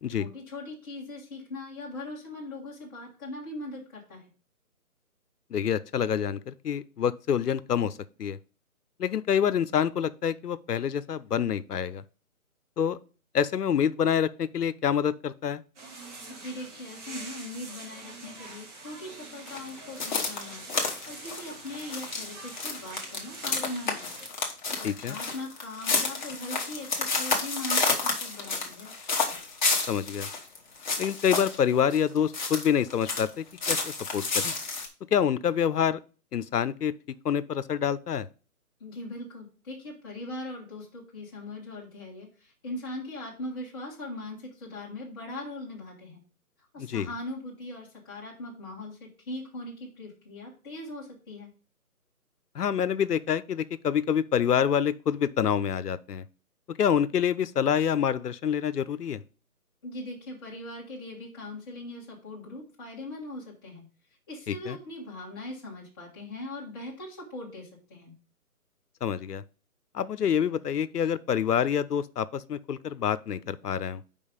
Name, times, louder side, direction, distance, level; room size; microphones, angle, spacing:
voice 1, 0.1-4.3 16.4-24.1 24.7-28.9 38.8-46.2 46.7-51.5 59.8-63.8 64.3-68.1, left 1 dB, 15° left, 1.5 m, -40 dB
voice 2, 5.5-8.4 9.0-12.0 12.8-13.0 13.3-15.6 24.8-25.2 29.9-30.3 31.0-34.5 35.1-36.0 36.3-36.9 37.2-38.3 46.8-47.1 52.5-56.2 56.7-59.2 64.5-64.8 69.0-69.4 69.9-74.0, left 8 dB, 85° left, 0.7 m, -27 dB
sound 1, 15.8-24.3, right 3 dB, 50° right, 2.1 m, -45 dB
sound 2, 19.5-33.3 33.6-34.9, left 4 dB, 30° left, 1.1 m, -30 dB
5.4 x 4.9 x 5.1 m
hypercardioid pair, 165°, 45 cm